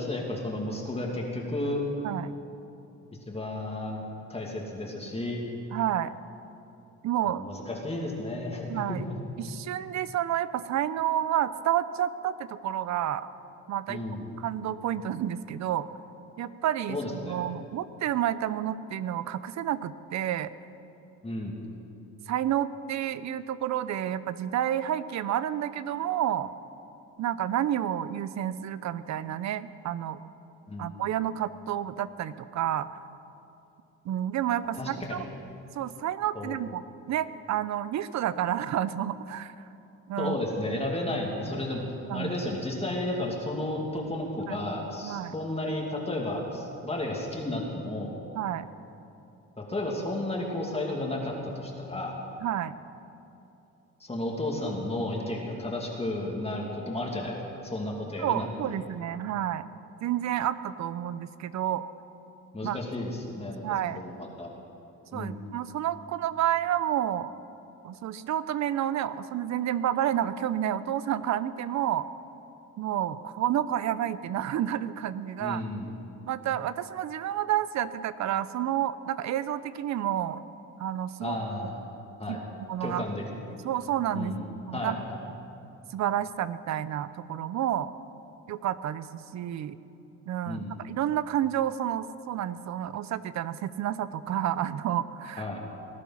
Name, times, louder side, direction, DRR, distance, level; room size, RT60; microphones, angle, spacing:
voice 1, 0.0-1.8 3.3-4.0 4.3-5.4 7.2-9.2 13.9-14.3 16.9-17.4 21.2-21.7 30.7-30.9 34.7-35.3 36.3-36.6 40.2-41.8 42.1-48.2 49.6-52.2 54.0-58.5 62.5-63.7 63.9-64.5 65.1-65.6 75.4-75.9 81.2-81.8 82.2-82.4 82.8-83.2 84.1-84.5 84.7-85.2 90.5-90.9 95.4-95.6, left 1 dB, 20° left, -1 dB, 2.5 m, -33 dB
voice 2, 5.7-6.1 7.0-7.4 8.7-9.0 9.4-13.3 13.7-14.0 14.4-15.9 16.4-20.5 22.3-26.5 27.2-30.2 30.8-33.0 34.0-35.3 35.7-39.5 40.1-40.4 42.1-42.3 44.5-44.6 45.0-45.3 48.3-48.7 52.4-52.7 58.2-59.7 60.0-61.8 62.6-62.8 63.6-64.0 65.1-67.3 67.8-72.1 72.8-75.6 76.3-80.4 80.8-81.4 82.3-83.0 83.6-84.3 84.7-85.0 85.9-87.9 88.5-89.8 90.3-95.5, right 11 dB, 65° right, 15 dB, 0.7 m, -30 dB
19.0 x 11.5 x 5.8 m, 2.8 s
cardioid pair, 90°, 30 cm